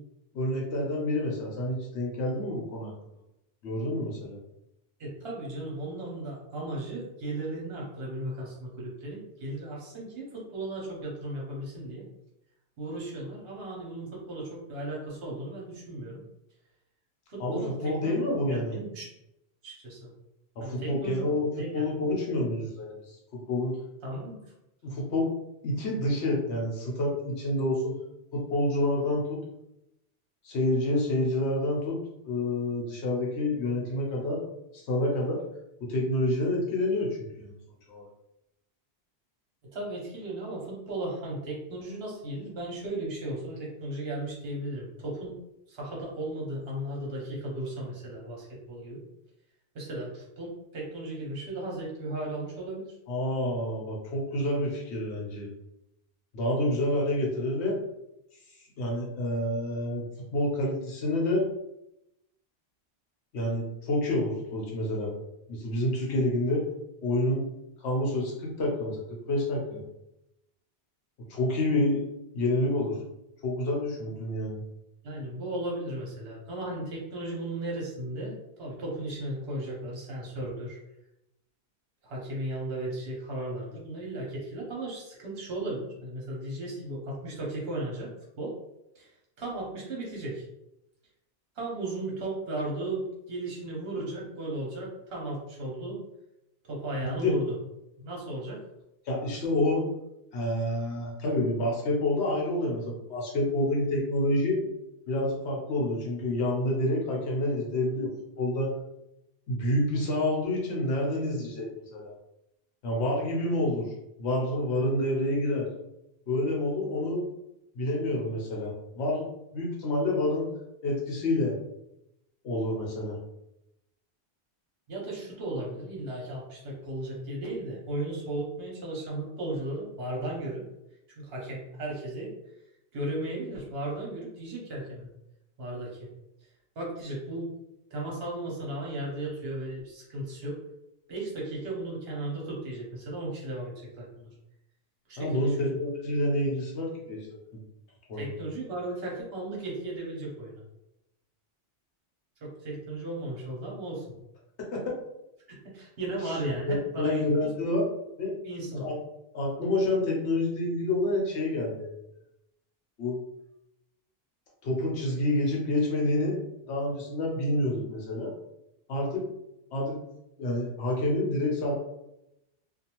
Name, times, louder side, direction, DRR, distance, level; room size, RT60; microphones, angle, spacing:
voice 1, 0.3-2.9 3.6-4.4 17.4-18.8 20.6-23.8 24.8-25.3 25.6-28.0 28.3-29.4 30.4-32.0 32.2-34.4 34.7-35.4 35.8-37.5 37.9-38.1 53.1-55.5 56.3-57.8 58.8-60.0 60.3-61.5 63.3-65.1 65.5-66.6 67.0-67.4 67.8-69.8 71.3-72.1 72.3-73.0 73.4-74.6 97.2-97.3 99.1-99.8 100.3-104.6 105.1-108.7 109.5-112.1 112.8-113.9 114.2-115.7 116.3-117.2 117.7-119.3 119.5-120.5 120.8-121.5 122.4-123.2 145.2-147.3 147.5-147.6 148.1-148.3 154.6-154.8 156.7-157.8 158.2-158.3 158.7-158.9 159.3-161.9 163.0-163.2 164.6-166.4 166.7-168.3 168.9-169.2 169.7-170.0 170.4-171.8, left 1 dB, 80° left, -2 dB, 1.1 m, -28 dB
voice 2, 5.0-12.0 12.8-16.2 17.3-18.2 18.5-19.0 19.6-20.1 20.6-21.2 21.6-21.9 24.0-24.3 39.7-45.3 45.7-49.0 49.7-52.9 75.0-80.8 82.0-88.1 88.4-88.5 89.0-89.1 89.4-90.4 91.6-96.0 96.7-97.6 98.0-98.6 124.9-130.6 131.2-132.3 132.9-135.1 135.6-136.1 136.8-137.5 137.9-140.6 141.1-144.3 145.1-145.7 148.1-150.6 152.4-154.0 155.5-157.5 158.4-158.8, right 1 dB, 65° right, -3 dB, 1.1 m, -35 dB
2.6 x 2.3 x 2.9 m, 0.87 s
omnidirectional pair, 1.1 m